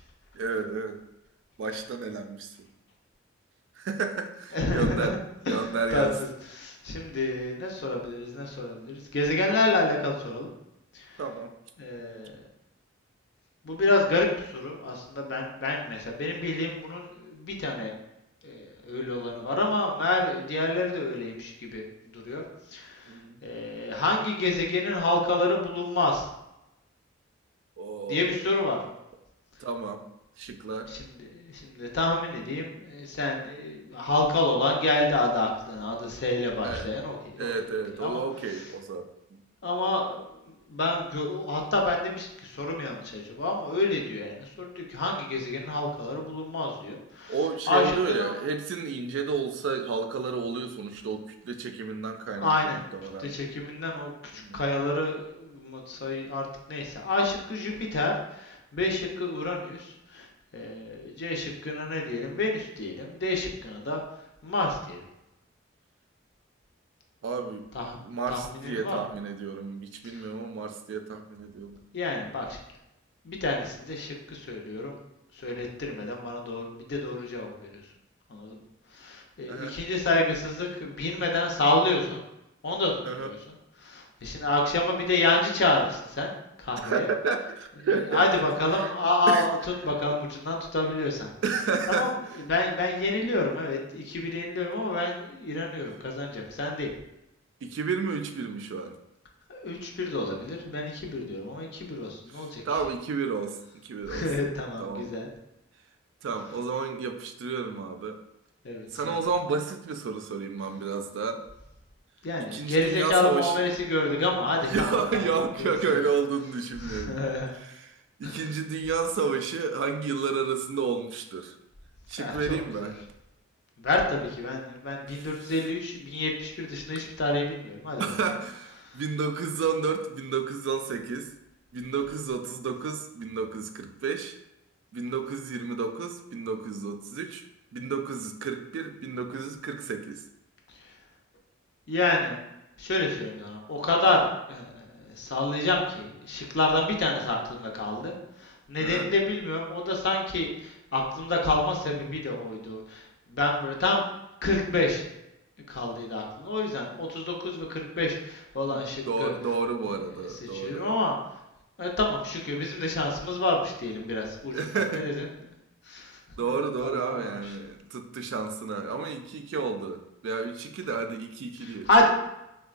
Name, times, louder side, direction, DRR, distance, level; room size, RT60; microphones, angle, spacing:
voice 1, 0.3-1.0 1.6-2.7 3.8-5.2 5.5-6.2 11.2-11.5 23.1-23.4 27.8-28.5 29.6-30.0 30.4-30.9 36.6-36.9 37.4-39.4 47.3-53.3 54.3-54.6 67.2-67.6 68.0-71.8 79.5-79.8 83.0-83.3 86.8-88.3 88.7-88.9 89.3-89.5 91.4-92.1 97.6-99.0 101.2-101.4 102.3-104.3 104.8-105.1 106.2-108.2 108.9-111.4 112.4-113.6 114.6-117.2 117.5-117.9 118.2-121.5 122.1-123.0 125.1-125.3 128.0-131.3 131.7-134.4 134.9-137.4 137.7-140.2 148.8-149.1 158.6-160.9 164.5-165.1 166.4-171.9, right 5 dB, 70° right, 7 dB, 0.3 m, -31 dB
voice 2, 4.5-5.1 5.5-5.6 5.9-6.1 6.5-10.5 10.9-11.1 11.8-12.4 13.6-17.9 18.4-21.8 22.1-22.4 22.7-23.1 23.4-26.3 28.1-28.8 30.9-31.0 31.3-37.5 38.0-38.2 39.6-47.4 47.7-48.3 52.3-52.8 53.2-60.3 60.5-64.0 64.4-65.0 67.7-68.0 68.3-69.0 70.1-70.2 71.9-72.6 73.2-75.0 75.4-77.7 78.3-78.6 79.0-82.2 82.6-83.4 83.8-86.3 86.6-87.1 88.1-89.6 89.8-91.3 91.9-92.1 92.5-96.9 99.5-102.6 104.1-105.3 108.6-109.1 112.2-114.8 115.6-116.0 116.8-117.5 118.2-118.4 122.2-122.6 123.8-128.1 141.9-142.4 142.8-148.1 148.4-153.0 153.3-154.0 154.4-155.0 155.7-159.3 160.4-161.1 161.8-165.2 165.9-166.2 166.8-167.4 171.6-172.1, left 2 dB, 55° left, 1 dB, 0.5 m, -28 dB
3.7 x 2.1 x 2.4 m, 0.87 s
head